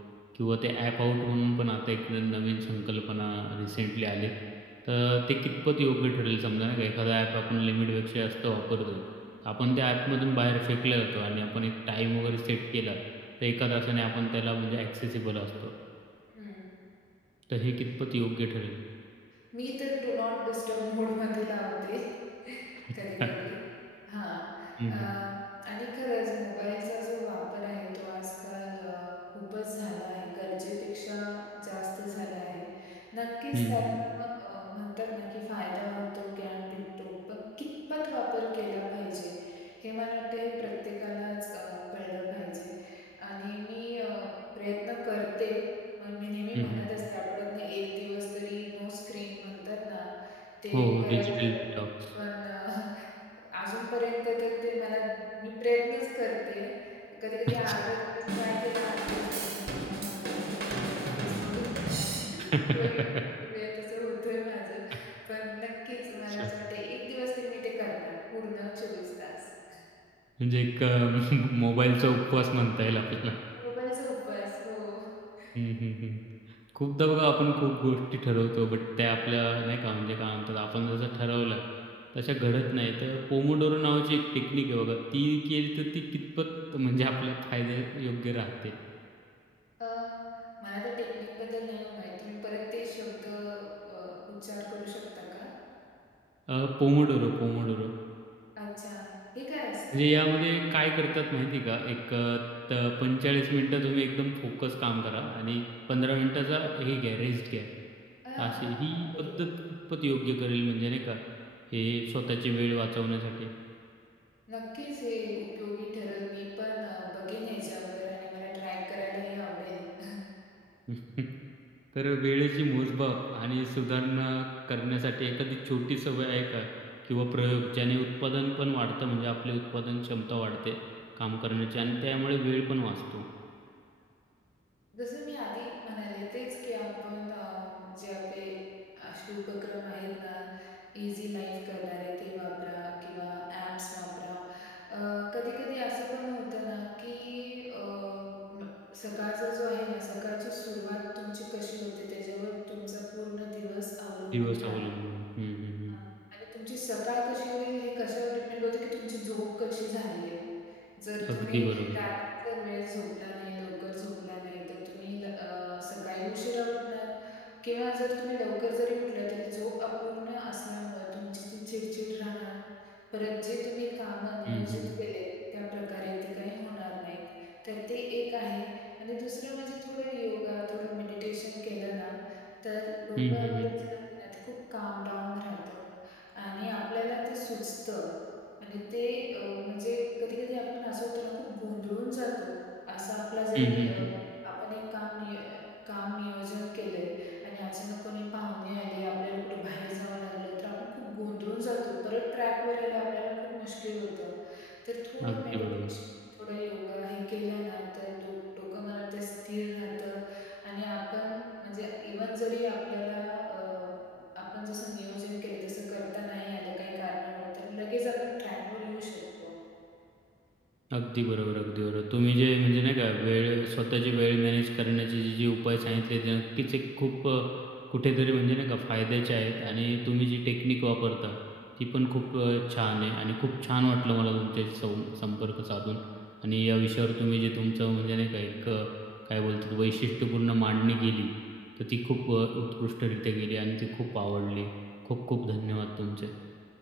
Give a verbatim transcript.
किंवा ते app out म्हणून पण आता एक न नवीन संकल्पना रिसेंटली आलीत. तर ते कितपत योग्य ठरेल समजा नाही का, एखादा ॲप आपण लिमिटपेक्षा जास्त वापरतो. आपण त्या ॲपमधून बाहेर फेकला जातो आणि आपण एक टाईम वगैरे सेट केला, तर एका तासाने आपण त्याला म्हणजे ॲक्सेसिबल असतो. हं. तर हे कितपत योग्य ठरेल? मी तर डू नॉट डिस्टर्ब मोडमध्ये लावते कधी-कधी. हां. हं, अ, हं. आणि खरंच मोबाईलचा जो वापर आहे तो आजकाल अ, खूपच झाला आहे. गरजेपेक्षा जास्त झाला आहे. नक्कीच हं, हं. त्यातनं अ, म्हणतात ना, की फायदा होतो, ज्ञान भेटतो. पण कितपत वापर केला पाहिजे, हे मला वाटतं हे प्रत्येकालाच अ, कळलं पाहिजे. आणि मी अ, प्रयत्न करते. मग मी नेहमी हं, हं. म्हणत असते आठवड्यातनं एक दिवस तरी नो स्क्रीन म्हणतात ना, हो, ते हो. डिजिटल करायचं. डिटॉक्स. पण अ, अजूनपर्यंत तर ते मला मी प्रयत्नच करते. कधी-कधी अच्छा. अर्धा दिवस ट्राय केला, अर्धा दिवस नाही. मग मला वाटतं की आता हे सोडून द्यावं. वेळ तसं होतंय माझं. पण नक्कीच मला अच्छा. असं वाटतं एक दिवस तरी मी ते करणार पूर्ण चोवीस तास. म्हणजे एक अ, मोबाईलचा उपवास म्हणता येईल आपल्याला. मोबाईलचा उपवास. हो. हं, हं, हं. खूपदा बघा आपण खूप गोष्टी ठरवतो, बट त्या आपल्या नाही का म्हणजे काय म्हणतात, आपण जसं ठरवलं तशा घडत नाही. तर पोमोडोरो नावाची एक टेक्निक आहे बघा, ती केली तर ती कितपत म्हणजे आपल्या फायदे योग्य राहते? अ, मला त्या टेक्निकबद्दल नाही हो माहीत. तुम्ही परत ते शब्द अ, उच्चार करू शकता का? अ, पोमोडोरो, पोमोडोरो. अच्छा. हे काय म्हणजे असतं? यामध्ये काय करतात माहिती आहे का? एक अ, त पंचेचाळीस मिनिटं तुम्ही एकदम फोकस काम करा आणि पंधरा मिनिटाचा हे घ्या, रेस्ट घ्या. अशी हां. ही ओके. पद्धत कितपत योग्य करेल म्हणजे नाही का, हे स्वतःची वेळ वाचवण्यासाठी? नक्कीच हे उपयोगी ठरेल. मी पण अ, बघेन ह्याच्यावर आणि मला ट्राय करायलाही आवडेल. तर वेळेची मोजमाप आणि सुधारणा करण्यासाठी एखादी छोटी सवय आहे का? किंवा प्रयोग ज्याने उत्पादन पण वाढतं म्हणजे आपली उत्पादन क्षमता वाढते काम करण्याची आणि त्यामुळे वेळ पण वाचतो? जसं मी आधी म्हणाले तेच, की आपण अ, जे आपले असे उपक्रम आहेत ना, ईझी लाईफ करणारे ते वापरा किंवा ॲप्स वापरा. अ, कधी-कधी असं पण होतं ना, की अ, म सकाळचा जो आहे ना, सकाळची सुरुवात तुमची कशी होते त्याच्यावर तुमचा पूर्ण दिवस अवलंबून दिवस राहतो. अवलंबून. हं, हं, हं. हां. आणि तुमची सकाळ कशी होईल हे कशावर डिपेंड होतं, की तुमची झोप कशी झाली आहे. जर अगदी तुम्ही बरोबर. रात्री जर वेळेत झोपला नाही, लवकर झोपला नाही, तर तुम्ही ल अ, सकाळी उशिरा उठणार किंवा जर तुम्ही लवकर जरी उठला, तरी झोप अपूर्ण असल्यामुळं तुमची ती चिड राहणार. परत जे तुम्ही कामं हं, नियोजित हं. केलेत, त्या प्रकारे ती काही होणार नाहीत. तर ते एक आहे आणि दुसरं म्हणजे थोडं योगा, थोडं मेडिटेशन केलं ना, तर हं, हं, डोकं हं. जे आहे ना, ते खूप काम डाऊन राहतं आणि आपल्याला ते सुचतं. आणि ते अ, म्हणजे कधी-कधी आपण असं होतं ना, खूप गोंधळून जातो. असा आपला हं, जरी हं, अ, हं. आपण एक काम निय अ, काम नियोजन केलंय आणि अचानक कोणी पाहुणे आले, आपल्याला कुठे बाहेर जावं लागलं, तर आपण खूप गोंधळून जातो. परत ट्रॅकवर यायला आपल्याला खूप मुश्किल होतं. तर थोडं अगदी बरोबर. मेडिटेशन, थोडं योगा हे केलं ना, तर डो डोकं मला वाटतं स्थिर राहतं आणि आपण म्हणजे इव्हन जरी आपल्याला अ, आपण जसं नियोजन केलं तसं करता नाही आलं काही कारणामुळे, तर लगेच आपण ट्रॅकवर येऊ शकतो. अगदी बरोबर, अगदी बरोबर. तुम्ही जे म्हणजे नाही का वेळ स्वतःची वेळ मॅनेज करण्याचे जे जे उपाय सांगितले ते नक्कीच एक खूप अ, कुठेतरी म्हणजे नाही का फायद्याचे आहेत आणि तुम्ही जी टेक्निक वापरता ती पण खूप अ, छान आहे आणि खूप छान वाटलं मला तुमच्याशी सं संपर्क साधून आणि या विषयावर तुम्ही जे तुमचं म्हणजे नाही का एक अ, काय बोलतात वैशिष्ट्यपूर्ण मांडणी केली, तर ती खूप अ, उत्कृष्टरित्या केली आणि ती खूप आवडली. खूप खूप धन्यवाद तुमचे.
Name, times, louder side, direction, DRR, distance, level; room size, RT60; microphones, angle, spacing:
voice 1, 0.4-4.3 4.8-9.0 9.4-13.0 13.4-15.7 17.5-18.8 23.2-23.3 24.8-25.1 33.5-33.9 46.5-46.8 50.7-52.2 57.5-57.6 62.4-62.6 66.4-66.5 70.4-73.3 75.5-76.2 76.7-81.6 82.1-88.7 96.5-97.9 99.9-102.4 102.7-105.6 105.9-107.7 108.4-109.5 109.9-111.2 111.7-113.5 120.9-121.2 121.9-126.7 127.1-130.8 131.2-133.2 154.3-156.0 161.3-162.0 174.5-174.9 183.2-183.7 193.6-194.1 205.2-205.9 220.9-227.5 227.9-231.3 231.8-236.0 236.4-238.9 239.3-241.3 241.8-244.7 245.0-246.3, right 2 dB, 35° right, 4 dB, 0.4 m, -29 dB
voice 2, 16.3-16.6 19.3-22.1 22.4-23.6 24.1-45.6 46.0-51.6 52.1-53.1 53.5-55.1 55.4-63.0 63.5-69.4 69.7-69.8 73.5-75.6 89.8-90.3 90.6-95.5 98.6-100.1 108.2-109.3 114.5-120.2 134.9-138.6 139.0-148.7 148.9-154.8 155.9-156.0 156.5-160.4 160.7-162.1 162.4-175.3 175.5-188.1 188.6-192.6 192.9-194.1 194.4-195.6 195.9-206.0 206.4-213.9 214.3-219.5, left 2 dB, 45° left, -5 dB, 1.7 m, -36 dB
Drum kit / Drum, 58.3-62.6, right 2 dB, 55° right, 0.9 m, -34 dB
7.4 x 4.7 x 6.8 m, 2.5 s
head